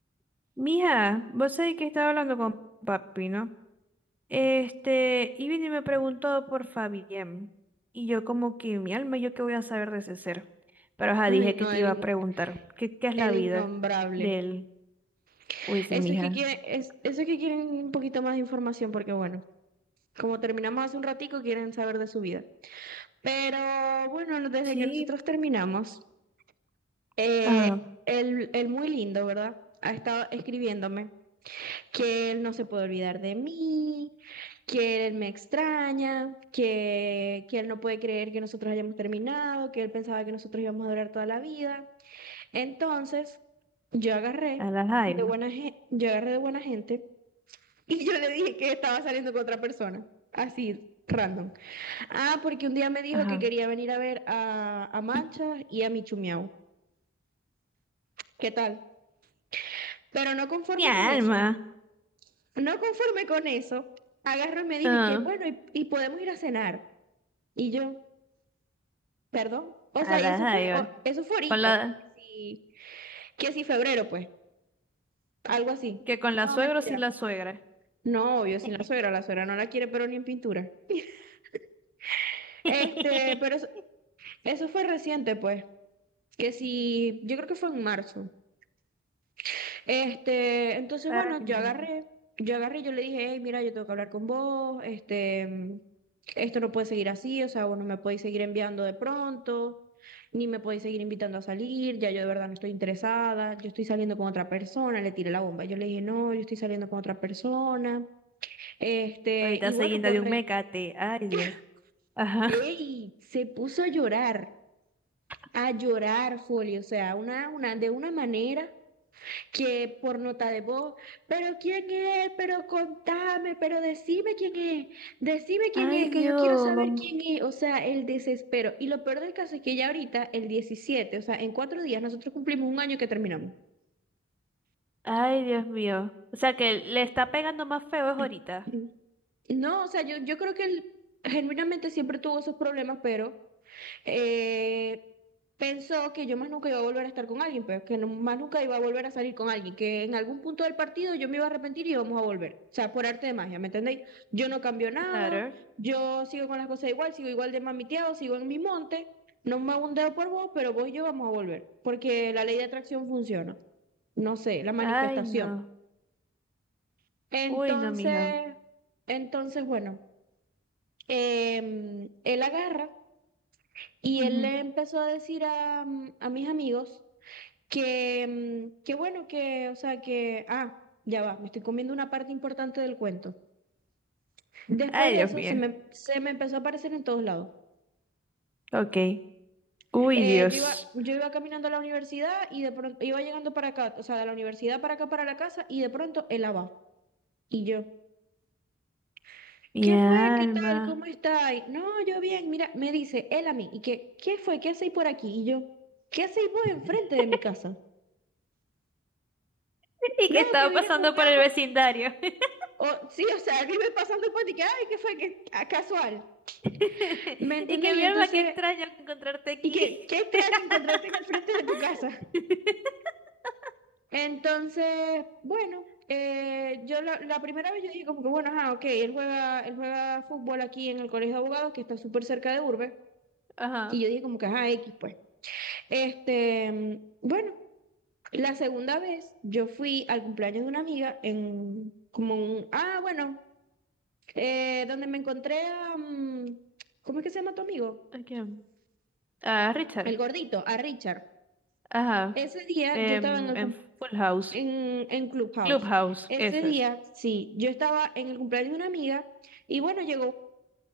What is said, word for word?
Mija, vos sabés que estaba hablando con papi, ¿no? Este, y vino y me preguntó por Fabián. Y yo como que mi alma, ¿yo qué voy a saber de ese ser? Pero ajá, Ay, dije que no, te iba a el, preguntar, ¿qué, qué es la el vida de innombrable. él? Uy, sí, Eso es que mija. quieren, es, eso es que quieren un poquito más de información porque bueno, como terminamos hace un ratico, quieren saber de su vida. Pero bueno, no- desde que nosotros Sí, terminamos, eh, ajá. él, él muy lindo, ¿verdad? Ha estado escribiéndome que él no se puede olvidar de mí, que él me extraña, que, que él no puede creer que nosotros hayamos terminado, que él pensaba que nosotros íbamos a durar toda la vida. Entonces, yo A agarré la de Jaina. buena, ge- yo agarré de buena gente y yo le dije que estaba saliendo con otra persona, así, random. Ah, porque un día me dijo que Ajá. quería venir a ver a, a Mancha y a Michu Miau. ¿Qué tal? Pero no Mi conforme con eso, alma. no conforme con eso, agarró y me dijo y que, Ah, bueno, y, y podemos ir a cenar. Y yo, perdón. O a sea, y la eso fue, o- Jaiba. eso fue Con ahorita, que la, si, que si febrero, pues, algo así. que con la No, suegra o sin mentira. la suegra. No, obvio, sin la suegra, la suegra no la quiere, pero ni en pintura. Este, pero eso, eso fue reciente, pues. Que si, yo creo que fue en marzo. Este, entonces, bueno, yo Ay, agarré, yo agarré, y yo le dije, hey, mira, yo tengo que hablar con vos, este, mm, esto no puede seguir así, o sea, vos no me podéis seguir enviando de pronto, ni me podéis seguir invitando a salir, ya yo de verdad no estoy interesada, yo estoy saliendo con otra persona, le tiré la bomba, yo le dije, no, yo estoy saliendo con otra persona, este, y ahorita se bueno, guinda por de un re, mecate. Ay, Dios. Ajá. ey, se puso a llorar, a llorar, Folio, o sea, una, una, de una manera que por nota de voz, pero quién es, pero contame, pero decime quién es, decime quién es, Ay, que yo quiero saber Dios. quién es, o sea, el desespero. Y lo peor del caso es que ya ahorita, el diecisiete, o sea, en cuatro días, nosotros cumplimos un año que terminamos. Ay, Dios mío. O sea que le está pegando más feo es ahorita. No, o sea, yo, yo creo que él genuinamente siempre tuvo esos problemas, pero eh, pensó que yo más nunca iba a volver a estar con alguien, pero que no- más nunca iba a volver a salir con alguien, que en algún punto del partido yo me iba a arrepentir y íbamos a volver. O sea, por arte de magia, ¿me entendéis? Yo no cambio nada, Claro. yo sigo con las cosas igual, sigo igual de mamiteado, sigo en mi monte, no me hago un dedo por vos, pero vos y yo vamos a volver, porque la ley de atracción funciona. No sé, la Ay, manifestación. no. Uy, no, mija. Entonces, entonces, bueno, em, él agarra y él le Ujú. empezó a decir a, mm, a mis amigos que, mm, que bueno, que, o sea, que, ah, ya va, me estoy comiendo una parte importante del cuento. Después Ay, de Dios eso, se mío. me, se me empezó a aparecer en todos lados. Ok. Uy, Eh, yo iba, Dios. yo iba caminando a la universidad y de pronto iba llegando para acá, o sea, de la universidad para acá, para la casa, y de pronto él la va. Y yo. Mi ¿Qué fue? ¿Qué tal? ¿Cómo alma. estáis? No, yo bien, mira, me dice él a mí, y que, ¿qué fue? ¿Qué hacéis por aquí? Y yo, ¿qué hacéis vos enfrente de mi casa? Y No, que que estaba vine con pasando por el Carlos. vecindario. O, sí, o sea, vive pasando el puente y que, ay, ¿qué fue? ¿Qué, ah, casual. ¿Me Y entendés? que Y mi alma, qué entonces, extraño encontrarte y que, aquí. qué extraño encontrarte en el frente de tu casa. Entonces, bueno, eh, yo la, la primera vez yo dije como que, bueno, ajá, ok, él juega, él juega fútbol aquí en el Colegio de Abogados, que está súper cerca de Urbe, y yo Ajá. dije como que, ajá, X, pues. Este, mm, bueno, la segunda vez yo fui al cumpleaños de una amiga en como un, ah, bueno, eh, donde me encontré a, mm, ¿cómo es que se llama tu amigo? ¿A quién? A El Richard. gordito, a Richard. Ajá. Ese día yo estaba en Em, el, en cum- Full House. en, en Clubhouse. Clubhouse. Ese Eso es. día, sí, yo estaba en el cumpleaños de una amiga y bueno, llegó.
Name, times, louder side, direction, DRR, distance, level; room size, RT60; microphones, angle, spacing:
voice 1, 0.6-2.6 2.8-3.5 4.3-7.5 7.9-10.4 11.0-13.6 14.2-14.6 15.7-16.4 24.7-25.1 27.4-27.8 44.6-45.3 53.1-53.4 55.1-55.2 60.8-61.6 64.8-65.3 70.0-70.9 71.5-71.9 76.1-77.6 83.0-83.4 91.1-91.7 109.4-111.5 112.2-112.6 125.8-127.0 135.0-138.6 155.1-155.5 164.8-165.6 167.5-168.3 174.2-174.5 184.9-185.6 188.7-189.2 189.9-190.8 199.7-200.9 210.0-212.5 216.6-217.4 217.7-219.9 220.3-221.0 221.7-221.9 222.3-222.9 223.6-223.7 233.6-234.0 248.1-248.6 249.4-250.1 251.9-252.3 252.9-253.7 254.0-254.6 255.6-256.7, right 1 dB, 10° right, 13 dB, 1.0 m, -27 dB
voice 2, 11.3-12.0 13.2-14.3 15.5-19.4 20.2-26.0 27.2-27.7 28.1-29.5 29.8-31.1 31.4-43.3 43.9-44.6 45.2-47.0 47.9-50.0 50.3-50.8 51.1-56.5 58.4-58.8 59.5-61.4 62.6-63.8 64.2-66.8 67.6-68.0 69.3-71.7 72.3-74.3 75.4-76.0 76.4-77.0 78.0-81.4 82.0-83.7 84.2-85.6 86.4-88.3 89.4-92.0 92.4-95.8 96.4-99.7 100.0-108.1 108.4-110.4 111.3-111.6 112.5-114.5 115.5-118.7 119.2-133.5 138.2-138.3 138.7-138.9 139.5-140.8 141.2-143.3 143.7-145.0 145.6-155.4 155.8-159.0 159.4-161.6 161.8-163.6 164.2-165.5 167.3-168.5 169.1-170.0 171.1-172.9 173.7-176.9 177.2-180.7 181.1-183.3 184.5-187.5 190.1-196.7 197.5-197.8 199.3-199.6 199.8-205.6 206.1-207.7 210.3-211.3 212.8-216.2 216.5-216.6 217.0-218.5 219.6-222.2 224.1-232.9 233.9-235.1 235.4-237.5 238.3-243.4 244.3-246.6 247.1-248.0 250.1-251.2 252.4-253.7 254.5-255.8 256.3-260.3, right 4 dB, 50° right, 17 dB, 0.7 m, -30 dB
26.5 x 15.0 x 8.4 m, 0.93 s
head